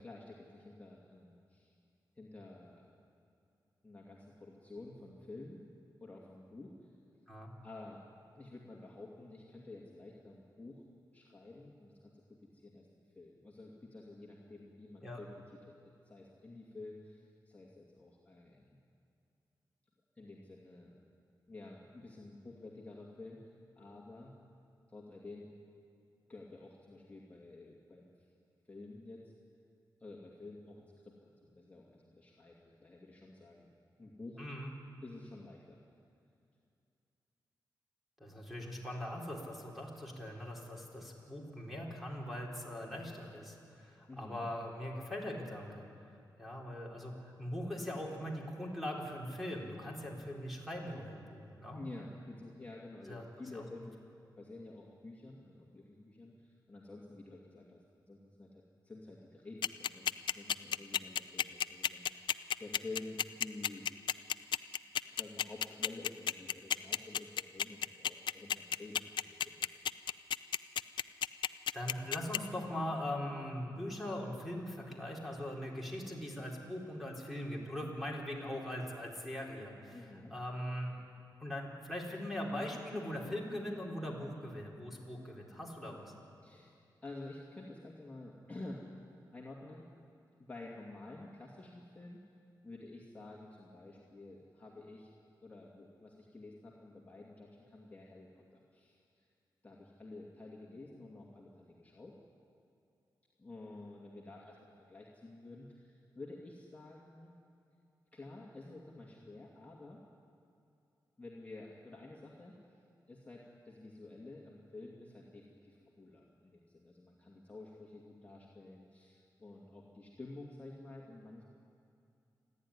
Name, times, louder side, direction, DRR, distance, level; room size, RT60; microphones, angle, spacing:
voice 1, 0.0-1.7 2.2-2.8 3.8-5.6 6.0-6.9 7.6-8.0 8.4-10.8 11.1-12.9 13.1-15.3 15.6-15.8 16.0-18.8 20.2-20.9 21.5-24.4 24.9-25.5 26.3-28.1 28.7-29.3 30.0-33.7 34.0-34.4 35.0-35.8 44.1-44.5 51.7-54.0 54.4-57.8 58.1-60.1 60.3-63.9 65.1-69.7 79.9-80.4 86.4-86.8 87.0-88.9 89.3-89.9 90.4-92.2 92.6-95.1 95.4-99.3 99.6-102.1 103.4-107.3 108.1-110.0 111.2-112.5 113.1-121.4, left 2 dB, 20° left, -3 dB, 2.3 m, -50 dB
voice 2, 34.4-34.7 38.2-45.8 46.4-51.8 53.1-53.2 53.5-53.6 71.7-80.0 80.3-81.0 81.4-86.1, left 1 dB, ahead, -2 dB, 4.0 m, -41 dB
sound 1, 59.6-72.4, left 9 dB, 85° left, 0.4 m, -31 dB
28.0 x 11.0 x 9.8 m, 2.5 s
wide cardioid pair, 105°, 8 cm